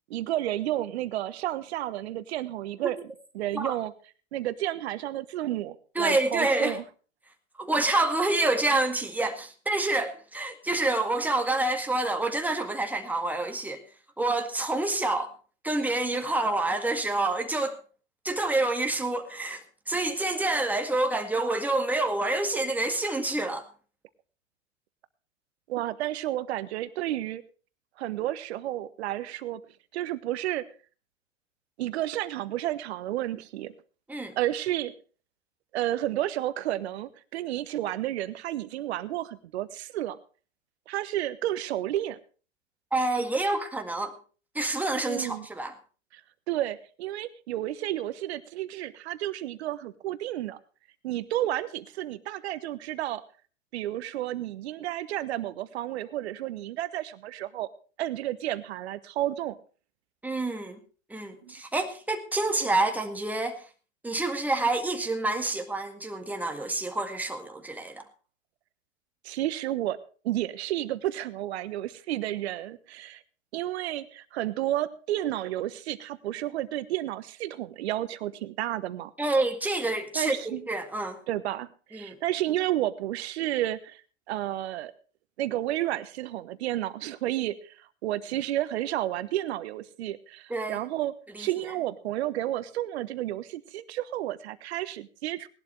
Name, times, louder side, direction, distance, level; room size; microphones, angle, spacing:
voice 1, 0.1-3.0 3.3-3.9 4.3-6.8 25.7-27.4 28.0-29.6 29.9-30.7 31.8-33.7 34.4-34.9 35.7-40.2 40.9-42.2 45.0-45.5 46.1-46.2 46.5-50.6 51.0-53.2 53.7-57.7 58.0-59.6 61.4-61.5 69.2-70.0 70.2-73.2 73.5-79.1 80.1-80.7 81.3-84.0 84.3-84.9 85.4-95.5, right 13 dB, 55° right, 1.3 m, -31 dB
voice 2, 6.0-6.8 7.6-13.8 14.2-15.3 15.6-17.8 18.2-23.7 34.1-34.3 42.9-44.1 44.5-45.7 60.2-60.8 61.1-63.6 64.0-68.0 79.2-81.2 81.9-82.2 90.5-90.8 91.3-91.5, right 2 dB, 5° right, 1.9 m, -28 dB
19.5 x 11.5 x 3.3 m
hypercardioid pair, 110°, 38 cm